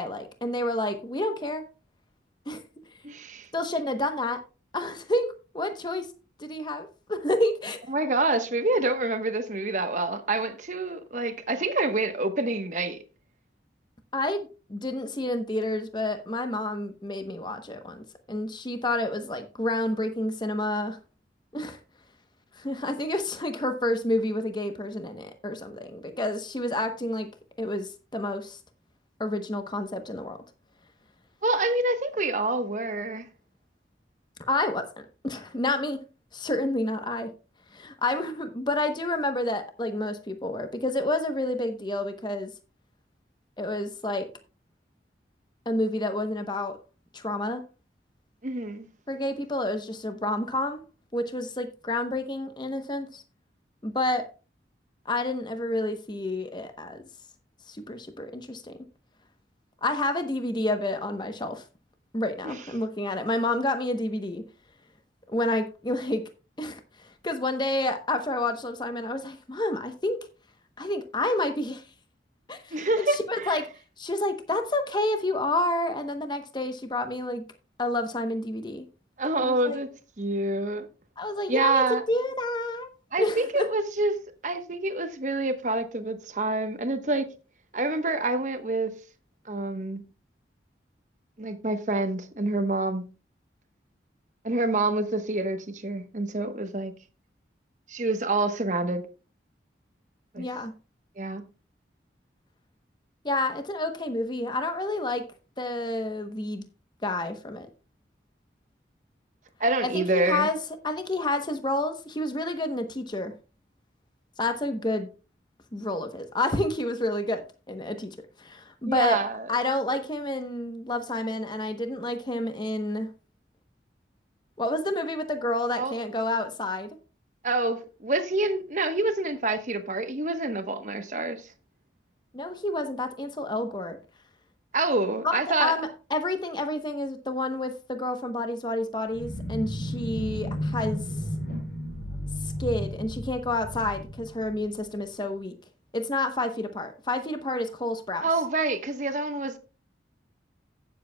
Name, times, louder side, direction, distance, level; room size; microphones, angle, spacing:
voice 1, 0.0-1.6 2.5-2.6 3.5-4.4 4.7-6.1 6.4-7.8 14.1-21.0 21.5-21.8 22.5-27.3 27.6-28.6 29.2-30.4 34.5-34.9 35.2-36.0 36.3-37.3 37.7-42.5 43.6-44.3 45.7-46.8 47.1-47.6 49.1-50.8 51.1-53.2 53.8-54.3 55.1-57.0 57.7-58.8 59.8-61.6 62.1-64.4 65.3-66.2 66.6-70.3 70.8-71.8 72.5-73.7 74.0-77.4 77.8-78.9 79.4-79.8 81.2-82.9 83.2-83.7 100.4-100.7 103.2-105.2 105.6-106.6 107.0-107.7 109.8-110.6 110.8-113.3 114.4-115.1 115.7-118.1 118.4-119.2 119.5-123.1 124.6-126.9 132.3-134.0 135.2-141.0 142.4-145.5 145.9-148.3, left 1 dB, 25° left, 0.8 m, -29 dB
voice 2, 3.0-3.5 7.9-13.0 31.4-33.3 48.4-48.9 62.4-62.5 72.7-73.6 79.2-79.9 80.2-80.9 81.5-82.0 83.1-84.2 84.4-87.3 87.7-88.9 89.5-90.0 91.4-93.0 94.4-96.9 97.9-99.0 100.3-100.4 101.2-101.4 109.6-110.5 118.9-119.4 125.8-125.9 127.4-131.4 134.7-135.7 148.2-149.6, right 2 dB, 40° right, 1.0 m, -27 dB
sound 1, 139.1-145.1, equal, 55° left, 5.8 m, -33 dB
16.5 x 7.6 x 2.2 m
head